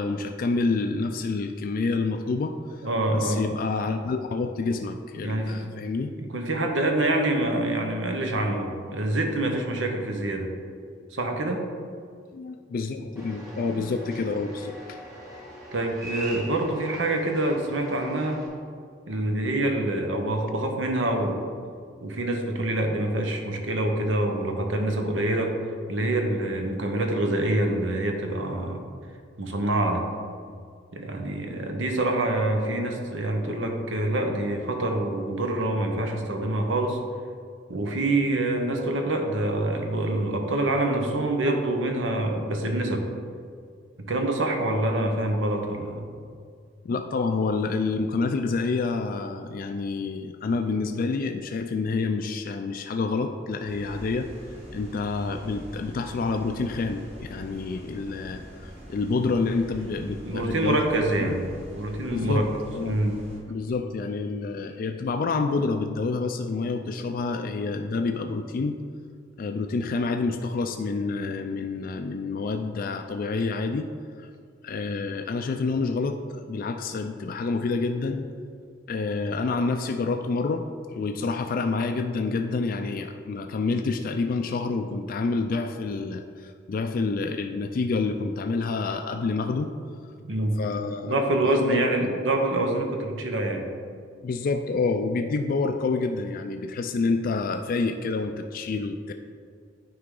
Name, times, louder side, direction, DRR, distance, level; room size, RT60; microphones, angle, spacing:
voice 1, 0.0-6.1 12.3-15.0 46.8-54.3 54.7-60.8 61.2-61.4 62.1-62.5 62.7-63.0 63.5-68.8 69.4-73.9 74.2-74.3 74.6-78.3 78.9-89.7 90.0-90.1 90.6-91.2 91.4-92.1 94.2-99.1, left 3 dB, 50° left, 5 dB, 0.3 m, -28 dB
voice 2, 2.8-3.4 5.2-5.6 6.2-10.5 11.1-11.7 13.7-13.9 15.7-18.4 19.1-21.4 22.0-25.6 25.9-28.8 29.4-30.0 30.9-37.0 37.7-43.1 44.1-46.1 60.1-61.4 61.7-62.5 62.8-63.2 90.3-90.6 91.0-93.7, right 1 dB, 85° right, 3 dB, 0.9 m, -26 dB
sound 1, 13.2-18.5, right 1 dB, 15° right, 1.7 m, -41 dB
sound 2, 53.6-63.4, equal, 35° right, 1.5 m, -44 dB
9.5 x 4.8 x 3.8 m, 2.2 s
head